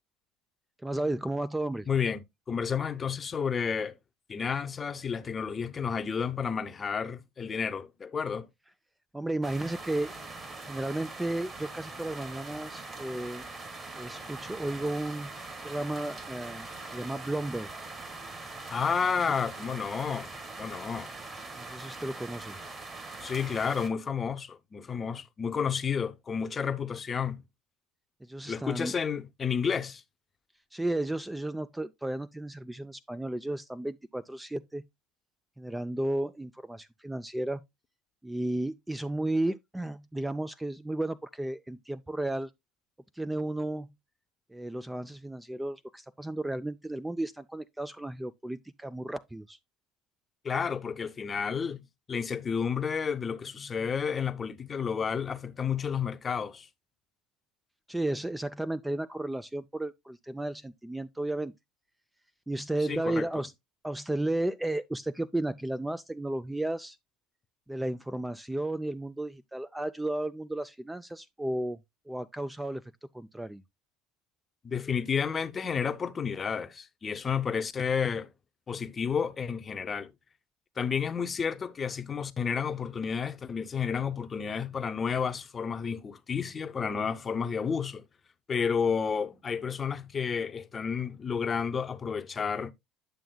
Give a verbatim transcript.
¿Qué más, David? ¿Cómo va todo, hombre? Muy bien, conversemos entonces sobre finanzas y las tecnologías que nos ayudan para manejar el dinero, ¿de acuerdo? Hombre, imagínense que generalmente yo casi todas las mañanas eh, escucho, oigo un programa eh, que se llama Bloomberg. Ah, ¿cómo no? ¿Cómo no? No sé si usted lo conoce. Sí, claro, muy famoso, muy famoso, muy conocido, con mucha reputación. Ellos ¿Lo escuchas están, en, en inglés? sí, ellos, ellos no, to- todavía no tienen servicio en español. Ellos están veinticuatro siete generando información financiera y, y son muy, digamos que es muy bueno porque en tiempo real obtiene uno eh, los avances financieros, lo que está pasando realmente en el mundo y están conectados con la geopolítica muy rápidos. Claro, porque al final la incertidumbre de lo que sucede en la política global afecta mucho a los mercados. Sí, es, exactamente, hay una correlación por el, por el tema del sentimiento, obviamente. Y usted, Sí, David, a, correcto. us- a usted le, eh, ¿usted qué opina? ¿Que las nuevas tecnologías de la información y el mundo digital ha ayudado al mundo de las finanzas o, o ha causado el efecto contrario? Definitivamente genera oportunidades y eso me parece positivo en general. También es muy cierto que así como se generan oportunidades, también se generan oportunidades para nuevas formas de injusticia, para nuevas formas de abuso. Pero hay personas que están logrando aprovechar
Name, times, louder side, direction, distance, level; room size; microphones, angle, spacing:
voice 1, 0.8-1.9 9.1-10.1 10.7-13.5 13.9-15.3 15.6-17.7 21.6-22.6 28.2-28.9 30.7-34.8 35.6-37.6 38.2-42.5 43.1-43.9 44.5-49.6 57.9-61.5 62.5-63.5 63.8-67.0 67.7-71.8 72.1-72.8 73.1-73.6, right 1 dB, 5° right, 0.4 m, -33 dB
voice 2, 1.9-3.9 4.3-8.5 18.7-21.1 23.2-27.4 28.5-30.0 50.4-56.7 62.9-63.3 74.6-78.3 78.7-80.1 80.8-88.1 88.5-92.7, left 6 dB, 30° left, 0.7 m, -31 dB
sound 1, 9.4-23.9, right 3 dB, 30° right, 1.9 m, -42 dB
9.1 x 6.8 x 2.2 m
supercardioid pair, 95°, 0 cm